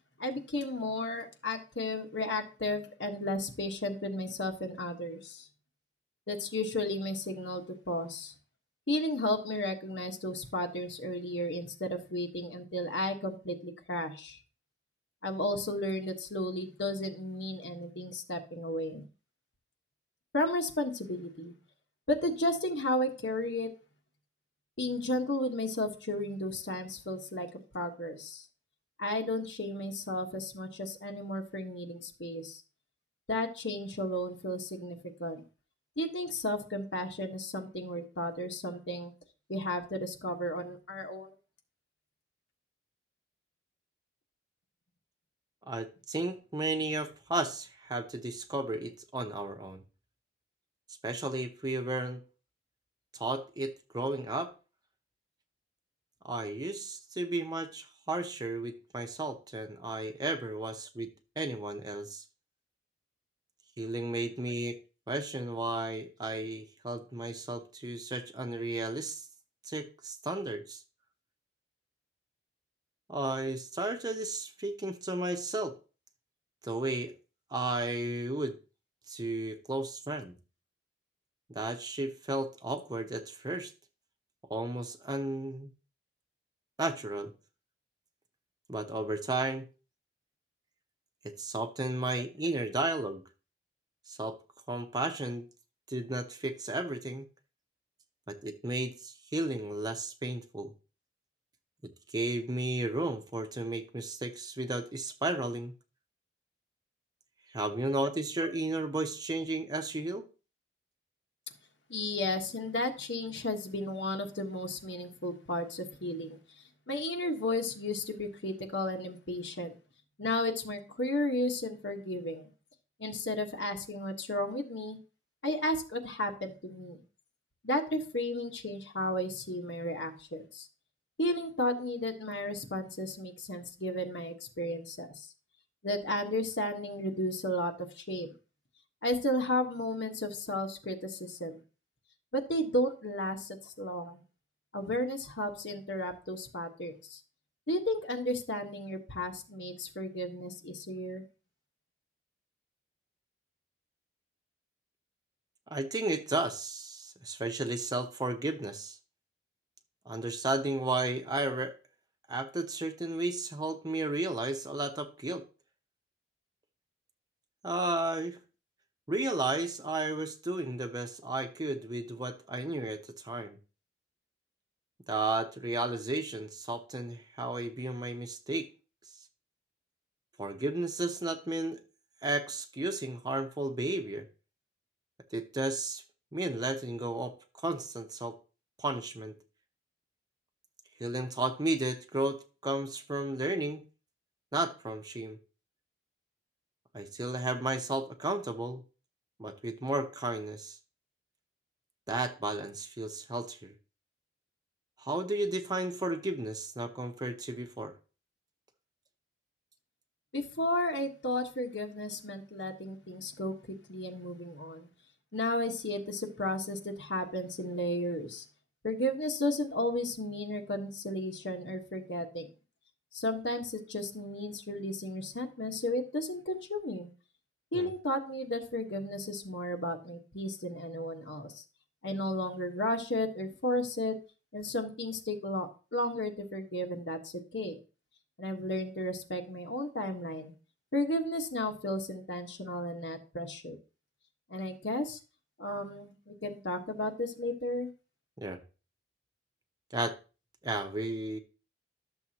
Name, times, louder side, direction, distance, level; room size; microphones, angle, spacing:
voice 1, 0.2-5.5 6.3-8.3 8.9-14.4 15.2-19.0 20.3-21.5 22.1-23.7 24.8-28.4 29.0-32.6 33.3-35.4 36.0-39.1 39.5-41.3 111.9-116.4 116.9-119.7 120.2-122.5 123.0-125.0 125.4-127.0 127.6-130.7 131.2-135.3 135.8-138.3 139.0-141.6 142.3-144.2 144.7-147.2 147.7-151.2 210.3-213.5 213.9-214.9 215.3-218.4 218.8-222.5 223.1-227.1 227.7-231.6 232.0-234.2 234.5-237.8 238.4-240.5 240.9-243.8 244.5-245.2 245.6-247.9, left 1 dB, 85° left, 1.4 m, -33 dB
voice 2, 45.7-49.8 51.0-52.2 53.1-54.5 56.2-62.2 63.8-64.8 65.1-69.2 69.7-70.8 73.1-75.7 76.6-77.1 77.5-78.6 79.1-80.4 81.5-83.7 84.5-85.7 86.8-87.3 88.7-89.6 91.2-93.2 94.1-94.4 94.7-95.5 95.9-97.3 98.3-100.7 102.1-105.7 107.5-110.2 155.7-159.0 160.1-161.7 162.3-165.4 167.6-168.4 169.1-173.6 175.1-178.7 180.4-181.8 182.2-184.3 185.3-186.0 186.3-187.4 187.6-188.4 188.8-189.4 191.0-193.8 194.5-195.4 196.9-198.8 199.4-200.8 202.1-203.7 205.0-207.9 227.7-227.9 248.4-248.6 249.9-250.2 250.6-251.4, right 2 dB, 20° right, 0.8 m, -34 dB
12.5 x 7.0 x 2.9 m
head